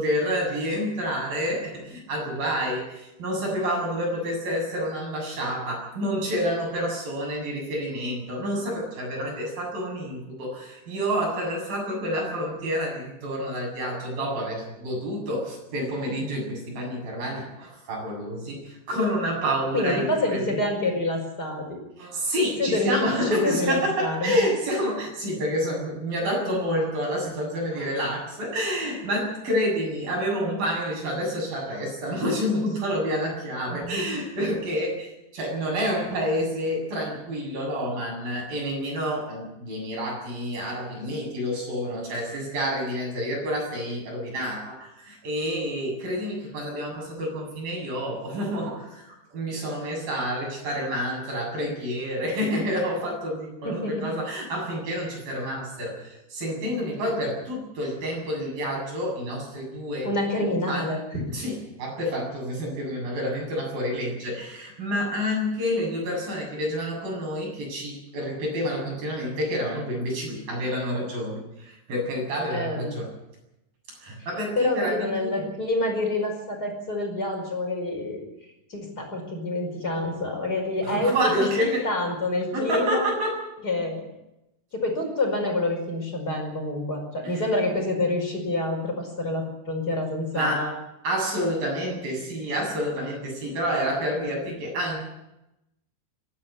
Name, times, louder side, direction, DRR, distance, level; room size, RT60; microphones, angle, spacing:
voice 1, 0.0-20.6 22.0-60.1 60.4-60.9 61.3-73.1 74.0-75.4 80.8-81.8 82.5-83.4 87.2-87.4 90.3-90.7 91.0-95.0, equal, 55° right, -2 dB, 9.3 m, -28 dB
voice 2, 19.7-21.7 22.6-22.9 23.2-24.4 33.7-34.2 53.6-54.0 60.0-61.2 72.5-72.9 74.5-78.2 78.7-81.5 81.8-83.1 83.6-84.0 84.7-90.8, left 2 dB, 20° left, 2 dB, 5.3 m, -27 dB
24.5 x 11.5 x 9.9 m, 0.90 s
omnidirectional pair, 4.8 m